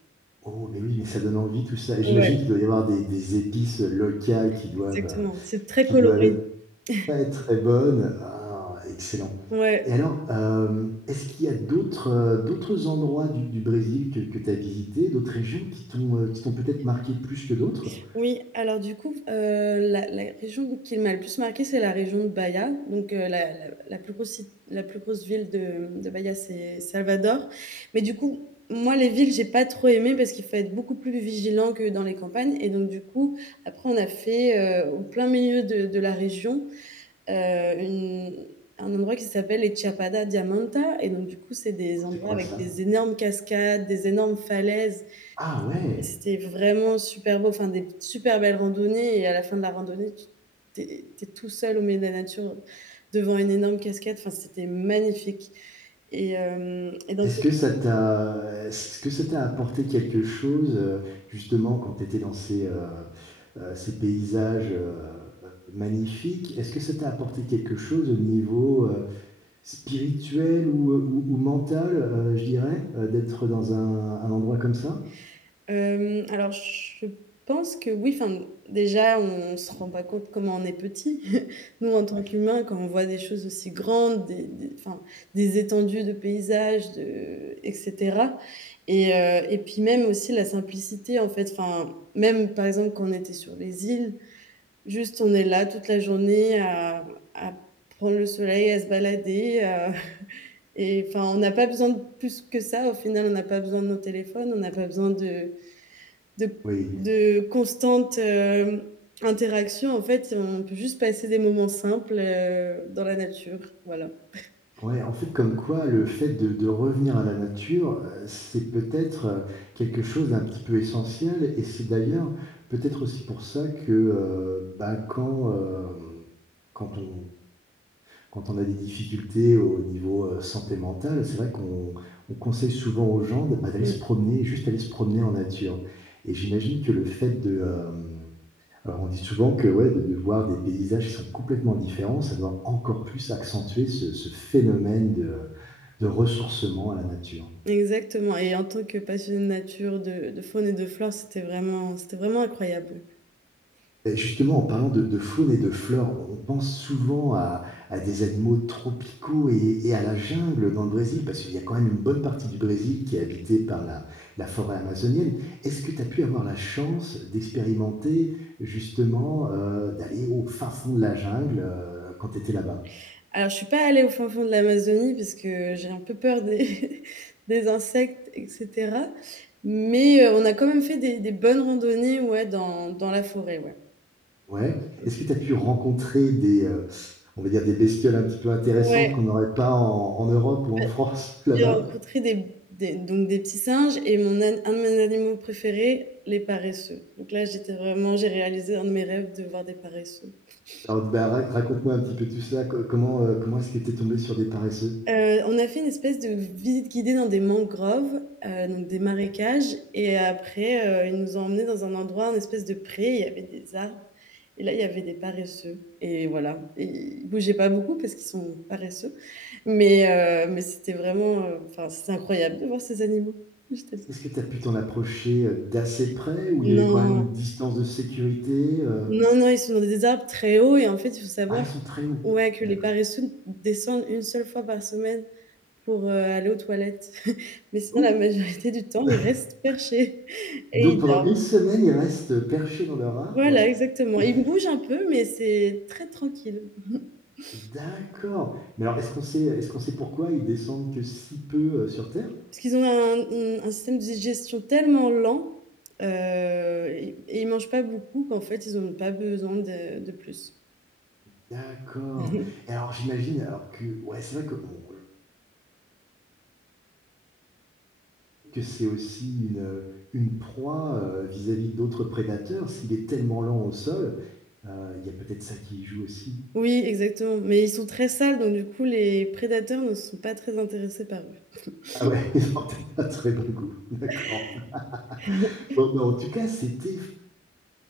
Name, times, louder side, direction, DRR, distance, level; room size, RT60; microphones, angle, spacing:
voice 1, 0.4-5.5 5.9-6.3 7.1-9.3 9.8-17.9 42.3-42.6 45.4-46.1 57.2-69.3 69.6-75.0 106.6-106.9 114.8-126.3 126.7-127.3 128.1-138.3 138.7-147.5 154.0-172.8 184.5-184.8 185.0-191.8 200.8-205.0 224.1-229.2 231.5-232.2 232.6-232.7 237.9-238.1 239.0-239.3 240.7-243.6 244.2-244.3 247.5-252.3 261.5-265.0 268.5-269.8 270.1-274.3 274.6-276.4 281.9-284.4 284.7-284.8 285.3-287.1, equal, 20° right, -1 dB, 4.0 m, -26 dB
voice 2, 2.0-2.4 4.9-6.4 6.9-7.1 9.5-9.9 18.1-28.4 28.7-38.5 38.8-45.3 46.2-50.1 50.8-51.0 51.4-57.3 75.7-77.1 77.5-94.1 94.8-97.5 98.0-105.5 105.9-106.0 106.4-106.5 106.9-108.9 109.2-114.5 133.8-134.0 147.7-153.0 173.0-183.7 185.0-185.1 188.8-189.1 190.8-190.9 191.6-191.8 192.1-200.3 200.7-200.9 205.1-213.9 214.6-223.3 223.7-224.0 226.6-227.3 229.1-231.7 232.2-235.2 235.9-239.4 239.6-241.3 243.3-247.1 247.4-247.6 252.6-255.5 256.0-260.5 262.2-262.5 276.5-282.1 284.1-284.6 285.2-285.6, right 2 dB, 45° right, 9 dB, 1.5 m, -25 dB
18.5 x 16.5 x 9.5 m, 0.64 s
head